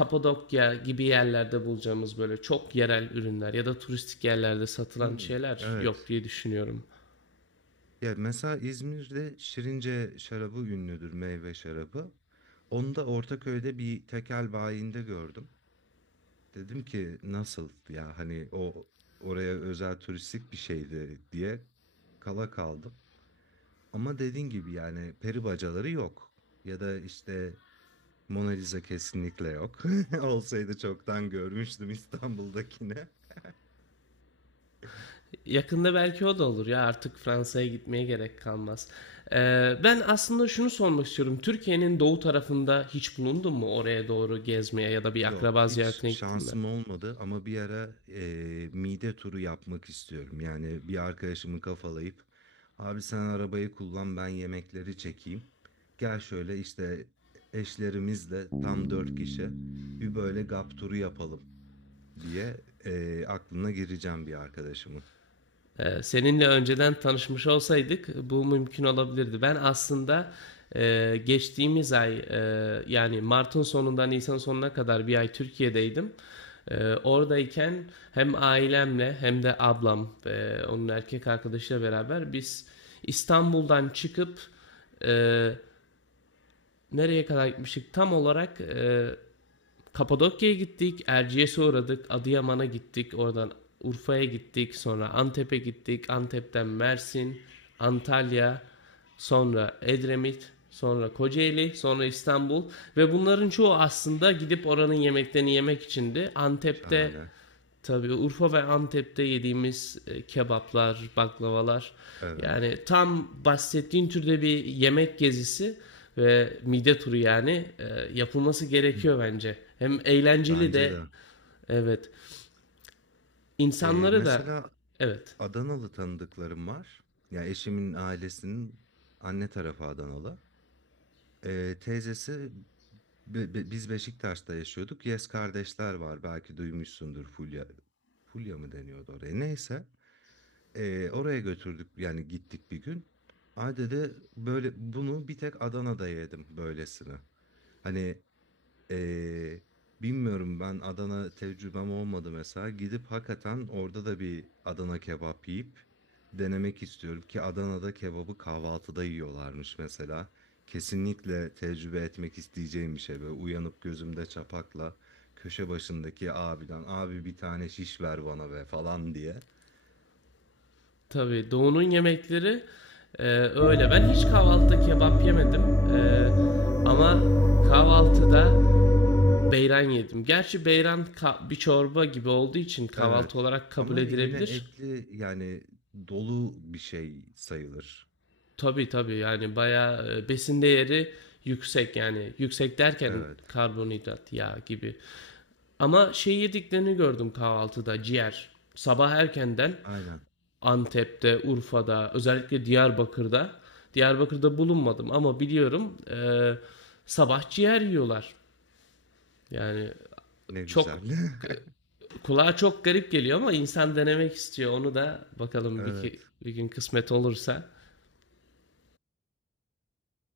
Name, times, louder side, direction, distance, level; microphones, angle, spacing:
voice 1, 0.0-6.8 34.9-35.2 35.5-46.5 65.8-82.6 83.1-84.5 85.0-85.6 86.9-89.2 89.9-98.7 99.2-107.2 107.8-121.0 121.7-122.4 123.6-124.4 125.0-125.2 171.1-172.9 173.2-176.5 176.9-177.4 177.6-178.7 179.5-184.6 188.6-193.2 193.5-195.4 195.8-198.5 198.8-199.9 200.6-203.6 203.9-206.7 207.1-208.3 209.5-210.0 210.7-211.0 212.1-216.1 216.4-217.7, left 3 dB, 85° left, 1.8 m, -26 dB
voice 2, 5.0-6.0 8.0-12.1 12.5-15.5 16.5-18.8 19.2-21.7 22.2-23.0 23.9-26.3 26.6-27.6 28.3-33.1 33.4-33.5 34.8-35.1 45.2-52.2 52.4-55.5 56.0-57.1 57.5-59.6 60.0-61.4 62.2-65.0 106.8-107.3 112.2-112.5 118.9-119.1 120.5-121.1 123.8-124.7 125.4-127.0 127.3-128.8 129.2-130.4 131.4-132.6 133.3-137.8 138.3-139.9 140.7-143.0 143.6-147.2 147.8-148.2 148.9-149.6 150.0-155.8 156.3-160.3 160.7-169.4 183.0-183.3 183.8-185.7 185.9-188.0 193.1-193.3 199.8-200.2 210.5-211.7 215.8-216.3, right 1 dB, 65° right, 6.7 m, -35 dB
Bass guitar, 58.5-62.2, equal, 15° right, 5.8 m, -39 dB
sound 1, 173.6-179.5, left 1 dB, 15° left, 0.8 m, -20 dB
head